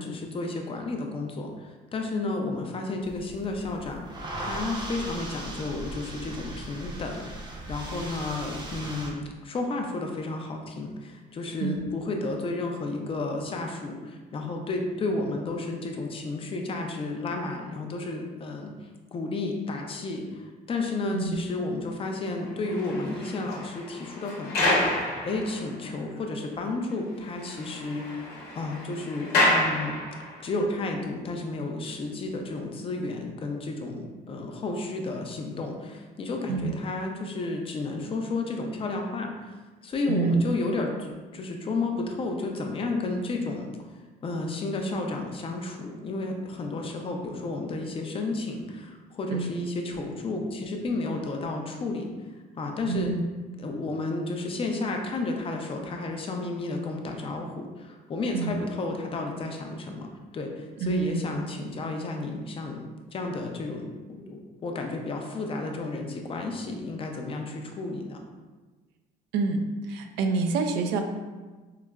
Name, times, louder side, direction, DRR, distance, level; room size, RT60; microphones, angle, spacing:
voice 1, 0.0-4.0 4.4-25.0 25.3-28.3 28.6-29.9 30.4-39.6 39.8-43.7 44.2-52.1 52.6-53.1 53.6-60.1 60.3-62.8 63.1-68.2, left 2 dB, 35° left, 2 dB, 0.4 m, -32 dB
sound 1, 3.0-9.1, right 1 dB, 25° right, 0.6 m, -38 dB
sound 2, 22.4-25.9 26.4-26.5 26.9-27.0 27.3-30.5, left 2 dB, 75° left, 0.9 m, -29 dB
voice 2, 40.1-40.4 49.3-49.5 52.9-53.2 58.3-58.5 60.8-61.3 69.3-69.6 69.9-71.0, right 4 dB, 85° right, 5 dB, 0.4 m, -27 dB
4.7 x 2.1 x 2.3 m, 1.3 s
cardioid pair, 110°, 17 cm